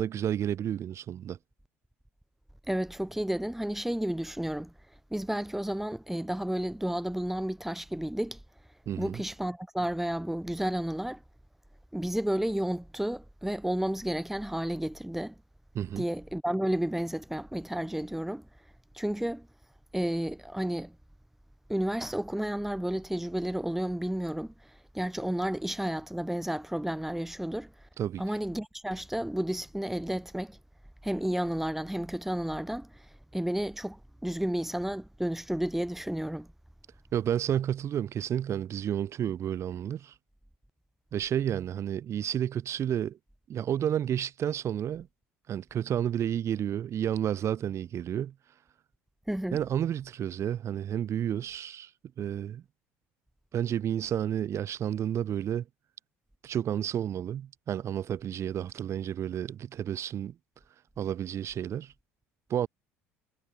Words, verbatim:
da güzel gelebiliyor günün sonunda. Evet, çok iyi dedin. Hani şey gibi düşünüyorum. Biz belki o zaman e, daha böyle doğada bulunan bir taş gibiydik. Hı Bu hı. pişmanlıklar veya bu güzel anılar bizi böyle yonttu ve olmamız gereken hale getirdi Hı hı. diye ben böyle bir benzetme yapmayı tercih ediyorum. Çünkü e, hani üniversite okumayanlar böyle tecrübeleri oluyor mu bilmiyorum. Gerçi onlar da iş hayatında benzer problemler yaşıyordur. Tabii Ama ki. hani genç yaşta bu disiplini elde etmek hem iyi anılardan hem kötü anılardan e, beni çok düzgün bir insana dönüştürdü diye düşünüyorum. Ya ben sana katılıyorum kesinlikle. Hani bizi yontuyor böyle anılar. Ve şey yani hani iyisiyle kötüsüyle ya o dönem geçtikten sonra hani kötü anı bile iyi geliyor. İyi anılar zaten iyi geliyor. Hı hı. Yani anı biriktiriyoruz ya. Hani hem büyüyoruz. Ve bence bir insan hani yaşlandığında böyle birçok anısı olmalı. Hani anlatabileceği ya da hatırlayınca böyle bir tebessüm alabileceği şeyler. Bu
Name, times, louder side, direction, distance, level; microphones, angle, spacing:
voice 1, 0.0-1.4 8.9-9.2 15.7-16.0 28.0-28.2 37.1-40.1 41.1-43.2 43.5-45.1 45.5-48.3 49.5-51.9 52.2-52.6 53.5-55.6 56.4-60.3 61.0-61.9 62.5-62.7, right 10 dB, 50° right, 5.7 m, -31 dB
voice 2, 2.7-4.7 5.1-8.4 9.0-11.2 11.9-15.3 16.0-18.5 18.9-19.5 19.9-20.9 21.7-24.5 24.9-27.7 28.2-30.6 31.0-32.9 33.3-36.5 49.3-49.6, right 1 dB, 5° right, 7.9 m, -31 dB
hypercardioid pair, 60°, 6 cm